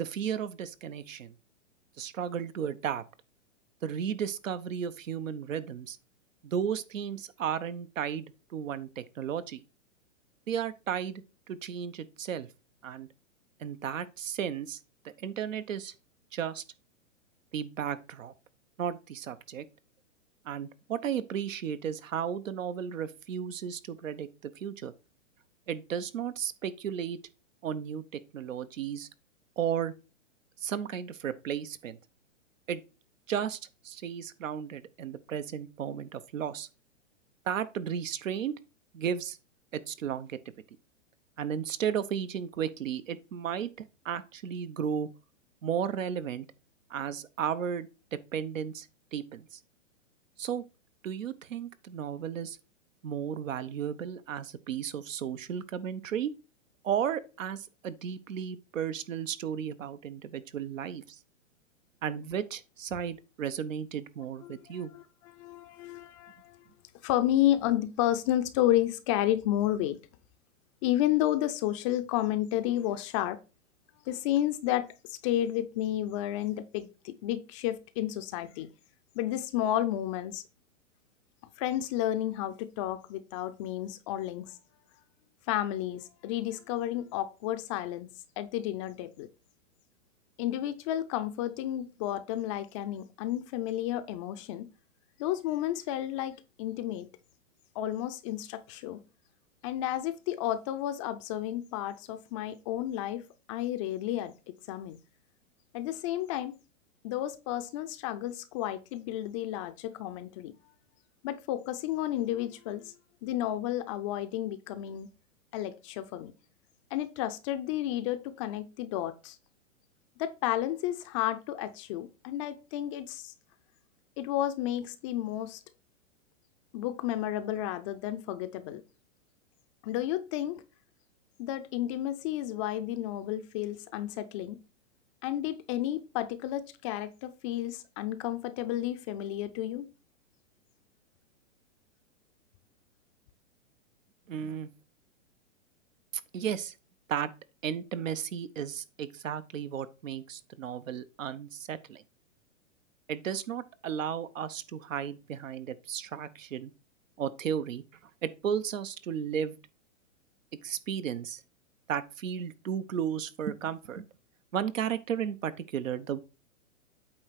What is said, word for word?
The fear of disconnection, the struggle to adapt, the rediscovery of human rhythms, those themes aren't tied to one technology. They are tied to change itself. And in that sense, the internet is just the backdrop, not the subject. And what I appreciate is how the novel refuses to predict the future. It does not speculate on new technologies or some kind of replacement. It just stays grounded in the present moment of loss. That restraint gives its longevity. And instead of aging quickly, it might actually grow more relevant as our dependence deepens. So, do you think the novel is more valuable as a piece of social commentary or as a deeply personal story about individual lives? And which side resonated more with you? For me, on the personal stories carried more weight. Even though the social commentary was sharp, the scenes that stayed with me weren't a big, big shift in society, but the small moments, friends learning how to talk without memes or links, families rediscovering awkward silence at the dinner table, individual comforting boredom like an unfamiliar emotion. Those moments felt like intimate, almost instructive, and as if the author was observing parts of my own life I rarely ad- examine. At the same time, those personal struggles quietly build the larger commentary. But focusing on individuals, the novel avoiding becoming a lecture for me. And it trusted the reader to connect the dots. That balance is hard to achieve, and I think it's it was makes the most book memorable rather than forgettable. Do you think that intimacy is why the novel feels unsettling? And did any particular ch- character feels uncomfortably familiar to you? Mm, yes, that intimacy is exactly what makes the novel unsettling. It does not allow us to hide behind abstraction or theory. It pulls us to lived experience that feel too close for comfort. One character in particular, the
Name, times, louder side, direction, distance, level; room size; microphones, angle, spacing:
voice 1, 0.0-1.3 2.0-3.0 3.8-6.0 6.4-9.6 10.5-12.5 12.8-13.1 13.6-14.8 15.0-15.9 16.3-16.6 17.5-18.3 18.8-19.6 20.4-24.9 25.7-27.2 27.6-29.1 29.6-29.9 30.6-32.0 32.7-32.8 33.3-33.6 33.8-36.7 37.5-38.6 38.9-39.4 39.7-40.4 41.4-45.1 45.6-46.5 46.9-49.6 50.4-50.6 51.0-52.6 53.0-56.3 56.8-61.2 62.0-64.9 144.3-144.7 146.3-146.7 147.1-147.3 147.6-152.0 153.1-156.7 157.2-157.8 158.2-159.6 160.6-161.4 161.9-164.1 164.5-166.2, right 8 dB, 80° right, 1.0 m, -34 dB
voice 2, 64.4-65.0 65.4-66.6 67.0-70.0 70.8-73.4 74.1-78.7 79.2-80.4 81.6-84.6 85.5-88.1 88.4-89.3 90.4-94.7 95.2-97.1 97.8-99.0 99.6-103.2 103.5-104.3 104.7-105.0 105.7-106.6 107.0-110.6 111.2-112.9 113.2-115.1 115.5-116.3 116.9-119.4 120.2-123.3 124.2-125.6 126.7-128.8 129.8-130.6 131.4-134.6 135.2-139.9, left 13 dB, 25° left, 0.4 m, -31 dB
8.6 x 3.3 x 5.8 m
hypercardioid pair, 135°, 39 cm